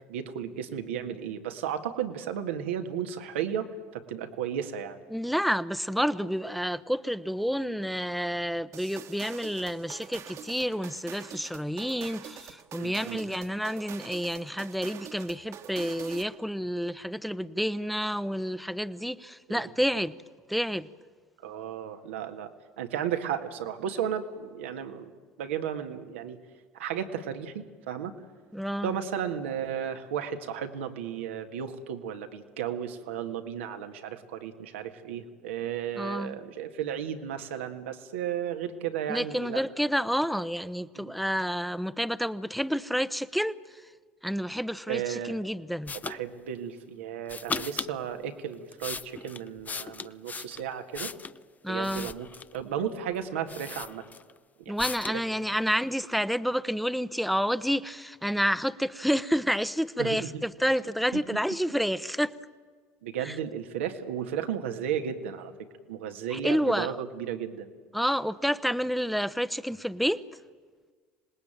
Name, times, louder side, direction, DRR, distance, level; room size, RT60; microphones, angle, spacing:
voice 1, 0.0-3.7 3.9-5.0 12.7-13.2 19.5-19.7 21.4-25.1 25.4-26.4 26.7-28.1 28.8-39.6 40.9-41.1 44.9-45.4 45.9-51.1 51.7-54.0 54.7-54.8 55.1-55.5 60.0-60.4 63.0-67.7, right 9 dB, 85° right, 6 dB, 1.9 m, -34 dB
voice 2, 5.1-20.1 20.5-20.9 28.5-28.9 36.0-36.4 39.1-43.6 44.2-45.9 51.6-52.1 54.7-62.3 63.2-63.3 66.3-66.9 67.9-70.2, equal, ahead, 14 dB, 1.0 m, -29 dB
sound 1, 8.7-16.4, right 9 dB, 55° right, 1.8 m, -45 dB
sound 2, 45.9-46.2 47.3-47.9 48.5-51.4 51.8-52.6 53.1-53.2 53.5-54.4 54.8-55.2, left 5 dB, 25° left, 0.8 m, -37 dB
26.5 x 19.5 x 9.0 m, 1.5 s
hypercardioid pair, 75°, 6 cm